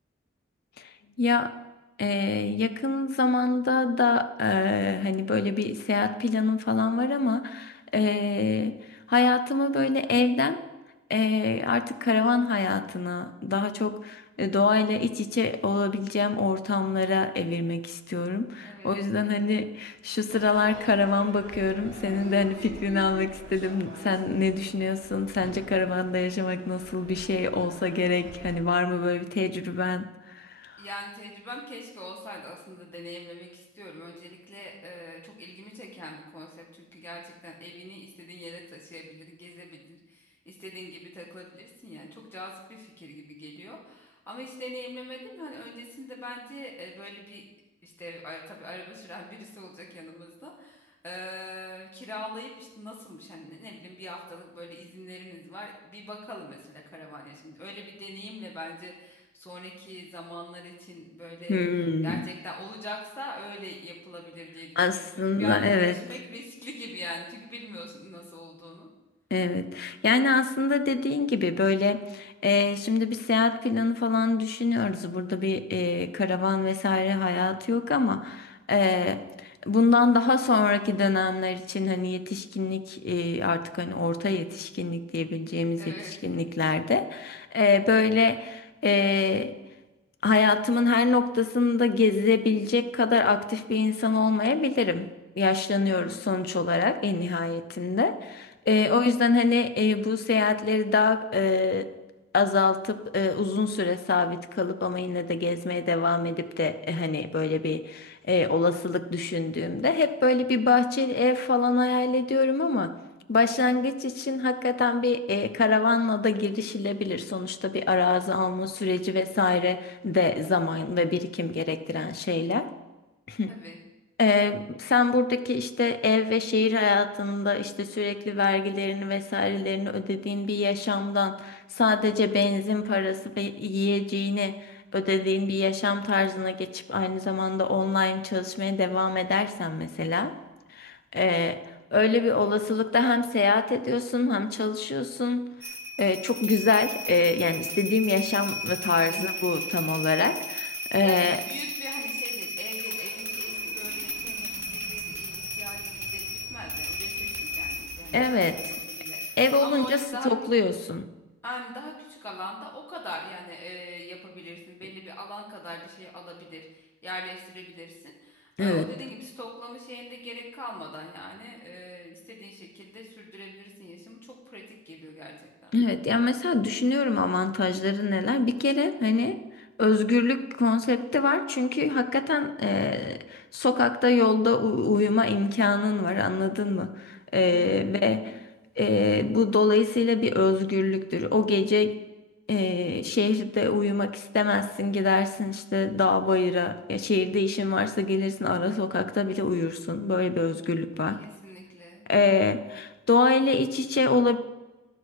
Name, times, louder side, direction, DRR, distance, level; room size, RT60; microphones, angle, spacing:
voice 1, 1.2-1.5 2.0-8.8 9.1-10.6 11.1-30.0 61.5-62.2 64.8-65.9 69.3-79.2 79.7-86.0 86.2-89.6 90.2-95.1 95.4-101.9 102.3-112.9 113.3-122.7 123.3-123.5 124.2-140.4 140.8-141.6 141.9-145.5 146.0-151.4 158.1-158.8 159.4-160.1 160.5-161.1 168.6-168.9 175.7-179.4 179.8-188.2 188.8-192.0 192.5-201.2 202.1-204.4, left 4 dB, 50° left, 11 dB, 0.5 m, -25 dB
voice 2, 18.6-18.9 19.2-19.5 21.8-21.9 30.8-47.4 47.8-61.6 62.0-68.9 85.8-86.4 95.9-96.2 98.8-99.1 123.5-123.8 148.9-149.2 151.0-160.3 161.4-175.7 187.4-187.8 188.1-188.3 201.2-202.1, left 1 dB, 10° left, -2 dB, 1.4 m, -42 dB
Crowd / Fireworks, 20.3-28.5, right 2 dB, 65° right, 3.9 m, -43 dB
sound 1, 145.6-160.1, equal, 10° right, 0.8 m, -34 dB
sound 2, 152.8-159.2, equal, 50° right, 3.3 m, -49 dB
12.0 x 6.3 x 4.8 m, 1.1 s
head